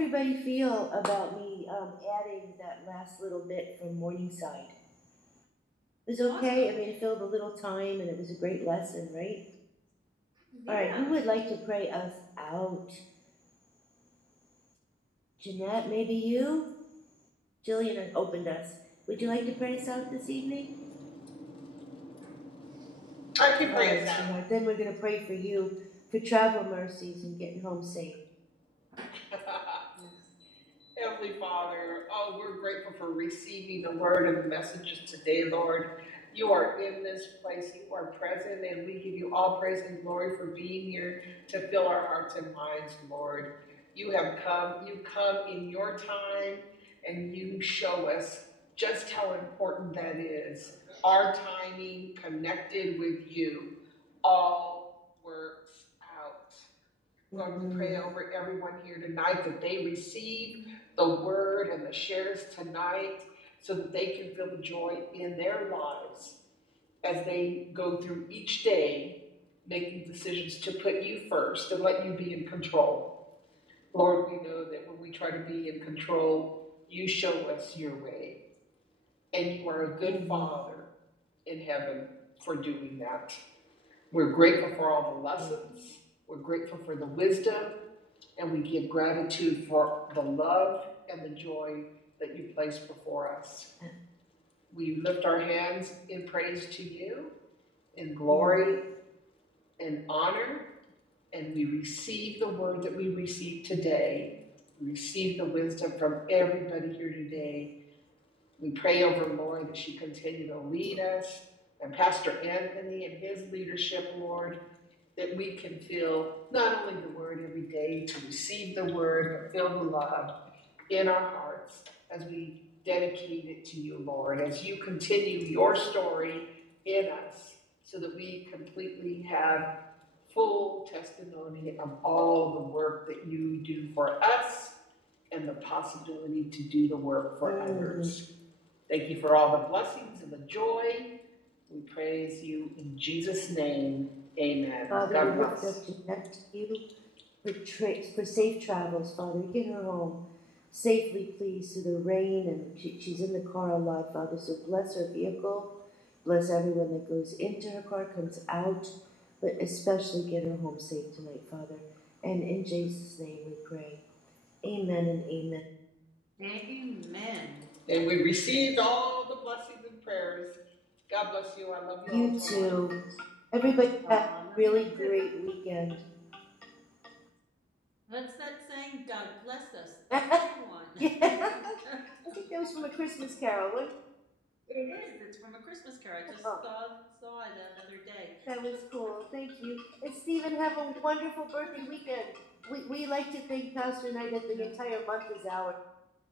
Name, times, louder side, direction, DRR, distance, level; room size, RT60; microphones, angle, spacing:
voice 1, 0.0-4.7 6.1-9.4 10.7-13.0 15.4-16.7 17.6-18.6 19.1-20.7 23.7-25.7 26.1-28.2 57.3-58.0 80.0-80.5 85.4-85.6 93.8-93.9 98.3-98.6 107.3-107.4 110.8-111.0 137.4-138.1 144.9-146.2 146.5-146.8 147.4-150.2 150.7-155.7 156.2-158.9 159.4-161.8 162.2-164.0 164.6-165.6 172.1-173.2 173.5-174.2 174.6-176.0 176.3-176.7 177.0-177.2 180.1-180.4 181.0-181.8 182.3-183.9 186.4-186.6 188.5-195.7, left 1 dB, 10° left, 1 dB, 0.5 m, -32 dB
voice 2, 6.3-6.7 10.5-11.1 22.2-22.4 22.7-23.2 23.6-23.7 28.9-29.1 30.0-30.1 50.6-51.1 166.4-167.6 174.0-175.3 178.1-181.3 181.8-182.0 184.7-186.9 187.2-189.1 191.6-192.0 194.5-194.7, equal, 25° right, 1 dB, 1.2 m, -43 dB
voice 3, 20.3-24.3 29.5-30.1 30.4-30.6 31.0-43.5 44.0-46.6 47.0-48.4 48.8-50.7 51.0-53.7 54.2-54.8 55.2-55.5 56.0-56.7 57.3-63.1 63.4-66.3 67.0-69.1 69.7-73.0 73.9-76.4 76.9-78.3 79.3-80.8 81.5-82.0 82.4-83.4 84.1-86.0 86.3-87.7 88.4-90.8 91.1-91.8 92.2-92.8 93.1-93.7 94.7-97.3 98.0-98.8 99.8-100.6 101.3-104.3 104.8-107.7 108.6-111.4 111.8-114.6 115.2-116.2 116.5-120.3 120.9-121.6 122.1-122.5 122.9-126.4 126.9-127.5 127.9-129.6 130.4-134.7 135.3-138.2 138.9-141.0 141.7-144.1 144.4-145.5 167.9-170.4 171.1-172.3 172.5-172.7, left 1 dB, 30° left, 2 dB, 1.1 m, -31 dB
11.5 x 5.3 x 3.8 m, 0.87 s
head